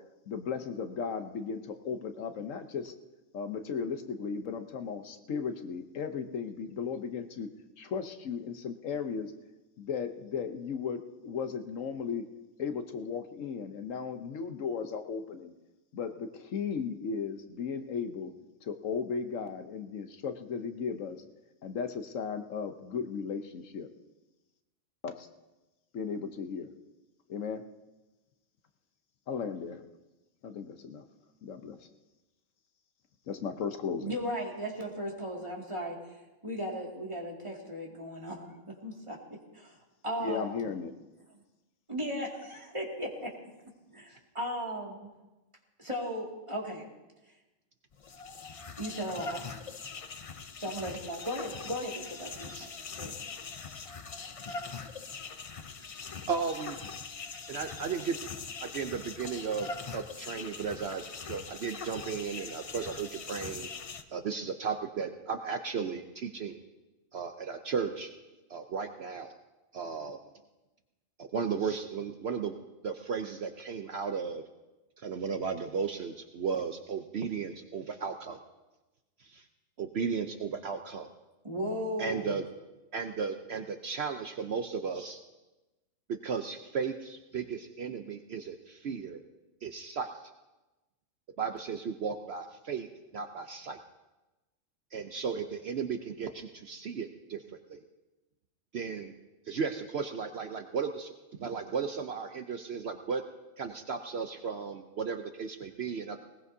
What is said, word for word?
the blessings of God begin to open up, and not just uh, materialistically, but I'm talking about spiritually. Everything be, the Lord began to trust you in some areas that that you would wasn't normally able to walk in, and now new doors are opening. But the key is being able to obey God and the instructions that He give us, and that's a sign of good relationship. Us being able to hear. Amen. I'll land there. I think that's enough. God bless. That's my first closing. You're right. That's your first closing. I'm sorry. We got a we got a text thread going on. I'm sorry. Um, yeah, I'm hearing it. Yeah. um. So okay. You said a lot. So I'm gonna let you know. Go ahead. Go ahead. Um, and I, I didn't get again the beginning of, of the training, but as I you know, I did jump in, and of course I heard you praying. Uh, this is a topic that I'm actually teaching uh, at our church uh, right now. Um, uh, one of the worst, one, one of the, the phrases that came out of kind of one of our devotions was obedience over outcome. Obedience over outcome. Whoa. And the and the and the challenge for most of us, because faith's biggest enemy isn't fear, is sight. The Bible says we walk by faith, not by sight. And so if the enemy can get you to see it differently, then, because you asked the question, like, like, like, what are the, like, like, what are some of our hindrances? Like, what kind of stops us from whatever the case may be? And I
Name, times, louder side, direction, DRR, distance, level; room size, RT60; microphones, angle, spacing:
voice 1, 0.3-2.9 3.3-7.5 7.8-9.3 9.8-12.3 12.6-15.5 15.9-18.3 18.6-21.2 21.6-23.9 25.0-25.3 25.9-26.7 27.3-27.6 29.3-29.8 30.4-31.0 31.4-31.8 33.3-34.1 40.2-40.9, left 6 dB, 75° left, 7 dB, 1.2 m, -36 dB
voice 2, 34.0-36.0 36.4-39.7 40.0-40.7 41.9-43.3 43.9-45.0 45.8-46.9 48.8-49.4 50.6-52.7 53.0-53.2 81.4-82.4, equal, 20° right, -2 dB, 2.3 m, -36 dB
sound 1, 47.9-64.0, left 5 dB, 45° left, 0.4 m, -42 dB
voice 3, 56.3-56.8 57.5-58.2 58.6-63.7 64.1-66.6 67.1-68.1 68.5-69.3 69.7-70.2 71.2-72.6 72.8-74.4 75.0-78.4 79.2-79.4 79.8-81.1 82.0-82.4 82.9-85.2 86.1-89.2 89.6-90.3 91.4-92.9 93.1-93.8 94.9-97.4 97.7-97.8 98.7-99.1 99.5-101.1 101.4-103.2 103.6-106.2, right 6 dB, 60° right, 6 dB, 0.9 m, -35 dB
20.0 x 19.0 x 2.7 m, 1.1 s
omnidirectional pair, 1.4 m